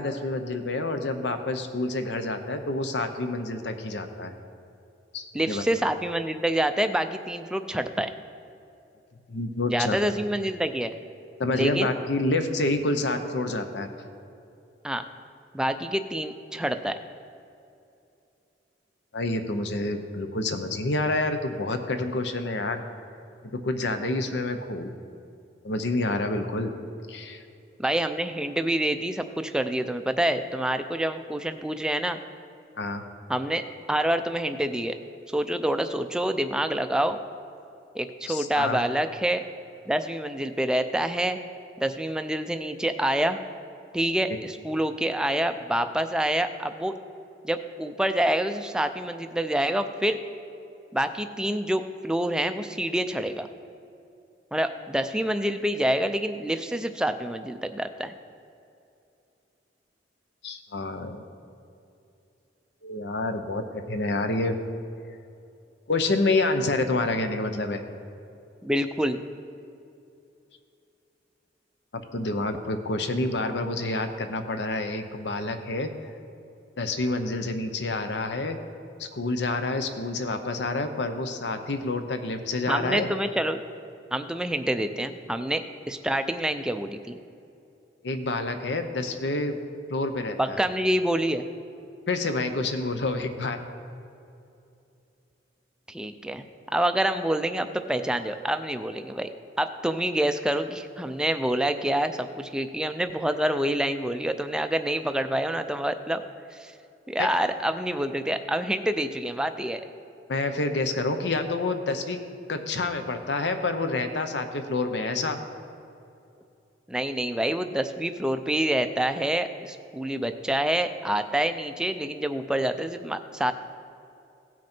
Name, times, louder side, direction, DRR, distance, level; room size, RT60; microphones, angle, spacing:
voice 1, 0.0-4.3 5.1-5.6 9.3-10.0 11.4-13.9 19.1-22.8 23.4-24.9 25.6-26.7 27.1-27.4 32.8-33.0 38.3-38.8 60.4-61.2 62.8-64.6 65.9-67.8 71.9-75.9 76.8-78.6 79.0-83.1 88.0-89.6 89.9-90.6 92.1-93.6 110.3-112.2 112.5-115.4, left 2 dB, 70° left, 7 dB, 0.8 m, -28 dB
voice 2, 5.3-8.1 9.7-11.0 11.5-11.9 14.8-15.0 15.5-17.0 27.8-32.2 33.3-33.6 33.9-35.0 35.3-37.2 37.9-39.4 39.9-41.4 41.8-43.4 43.9-46.9 47.4-50.2 50.9-53.5 54.5-58.1 68.6-69.2 82.7-83.6 84.1-87.2 90.4-91.5 95.9-96.4 96.7-99.3 99.6-106.2 106.5-106.7 107.1-109.8 116.9-123.5, right 1 dB, 5° right, 8 dB, 0.4 m, -27 dB
16.5 x 6.2 x 4.4 m, 2.7 s
head